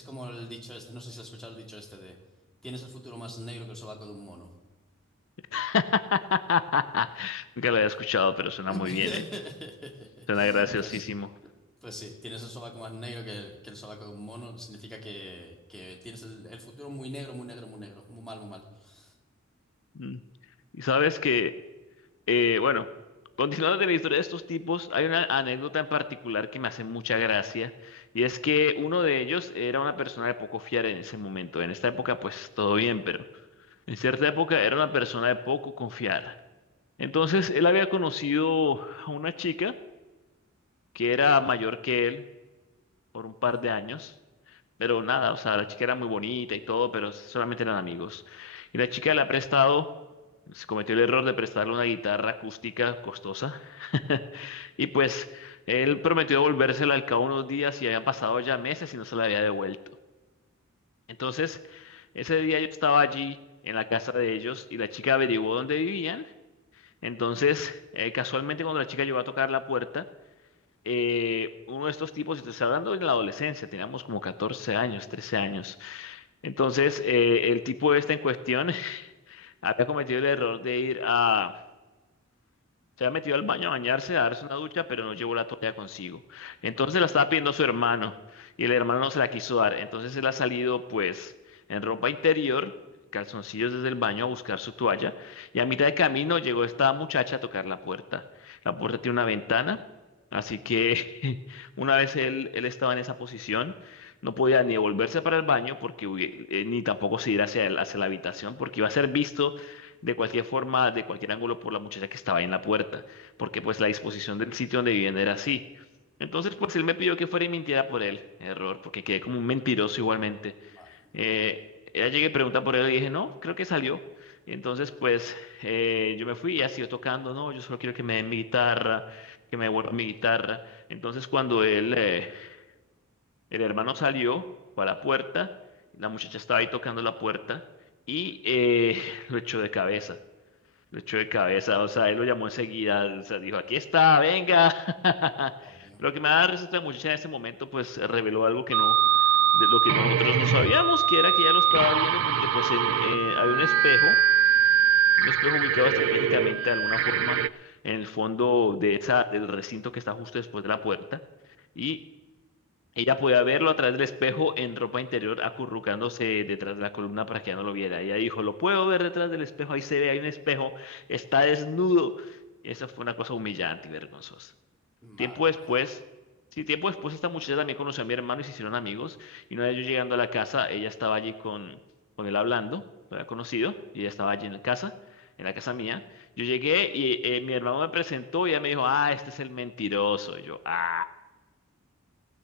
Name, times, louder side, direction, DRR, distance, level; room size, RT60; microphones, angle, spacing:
voice 1, 0.0-2.2 2.6-4.5 8.7-11.1 11.8-19.1 43.4-43.7 120.7-121.1 145.7-146.0 175.0-175.5, equal, ahead, 0 dB, 2.4 m, -42 dB
voice 2, 5.5-9.1 10.3-11.3 20.0-20.2 20.8-21.5 22.3-22.9 23.4-33.2 33.9-36.3 37.0-39.7 41.0-42.2 43.1-44.1 44.8-49.9 50.5-59.8 61.2-63.4 63.6-66.3 67.0-70.0 70.9-81.5 83.0-91.3 91.7-92.7 93.1-99.8 100.3-115.6 116.2-120.5 120.9-121.6 121.9-132.6 133.5-134.4 134.8-135.5 136.0-137.6 138.1-140.2 140.9-149.0 149.5-154.2 155.2-161.2 161.8-162.0 163.0-172.4 172.6-174.5 175.2-176.0 176.6-181.8 182.2-182.8 183.1-184.9 185.4-186.0 186.4-191.0, left 6 dB, 70° left, 14 dB, 0.6 m, -27 dB
sound 1, 148.7-157.5, right 10 dB, 75° right, 0.4 m, -22 dB
17.5 x 6.6 x 7.9 m, 1.2 s
head